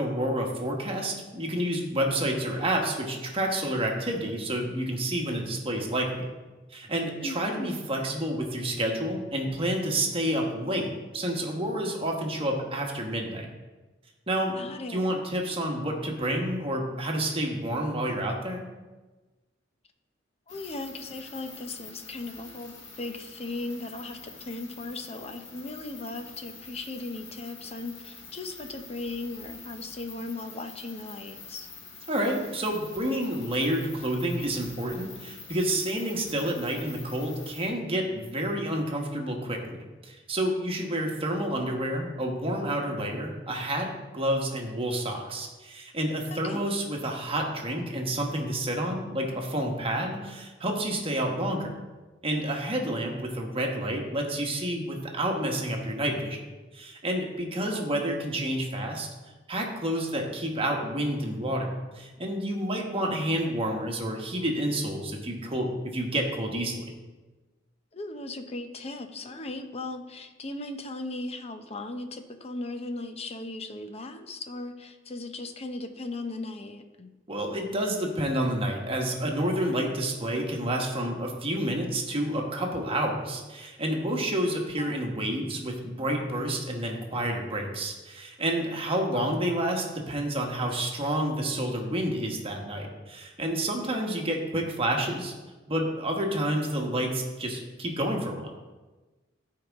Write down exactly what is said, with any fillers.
Aurora forecast, you can use websites or apps which track solar activity so you can see when a display is likely. And try to be flexible with your schedule and plan to stay up late, since auroras often show up after midnight. Now, Got do you it. want tips on what to bring or how to stay warm while you're out there? Oh yeah, because I feel like this is kind of a whole big thing that I'll have to plan for. So I really love to appreciate any tips on just what to bring or how to stay warm while watching the lights. Alright, so bringing layered clothing is important because standing still at night in the cold can get very uncomfortable quickly. So you should wear thermal underwear, a warm outer layer, a hat, gloves, and wool socks. And a Okay. thermos with a hot drink and something to sit on, like a foam pad, helps you stay out longer. And a headlamp with a red light lets you see without messing up your night vision. And because weather can change fast, pack clothes that keep out wind and water. And you might want hand warmers or heated insoles if you cold if you get cold easily. Ooh, those are great tips. All right. Well, do you mind telling me how long a typical Northern Lights show usually lasts, or does it just kind of depend on the night? Well, it does depend on the night, as a northern light display can last from a few minutes to a couple hours. And most shows appear in waves with bright bursts and then quieter breaks. And how long they last depends on how strong the solar wind is that night. And sometimes you get quick flashes, but other times the lights just keep going for a while.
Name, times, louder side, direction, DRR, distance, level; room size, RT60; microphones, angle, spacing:
voice 1, 0.0-6.3 6.7-10.9 11.1-13.5 14.3-18.6 32.1-39.8 40.0-51.7 52.2-56.4 56.7-59.1 59.5-66.8 77.3-95.3 95.7-98.5, right 1 dB, 30° right, 1 dB, 1.3 m, -29 dB
voice 2, 7.2-7.8 14.6-15.1 20.5-31.7 46.3-46.7 57.6-58.0 67.9-77.1 84.8-85.0 89.1-89.3, left 2 dB, 35° left, 7 dB, 0.7 m, -37 dB
sound 1, 20.5-37.7, left 4 dB, 70° left, 1.8 m, -46 dB
13.0 x 4.8 x 3.6 m, 1.2 s
head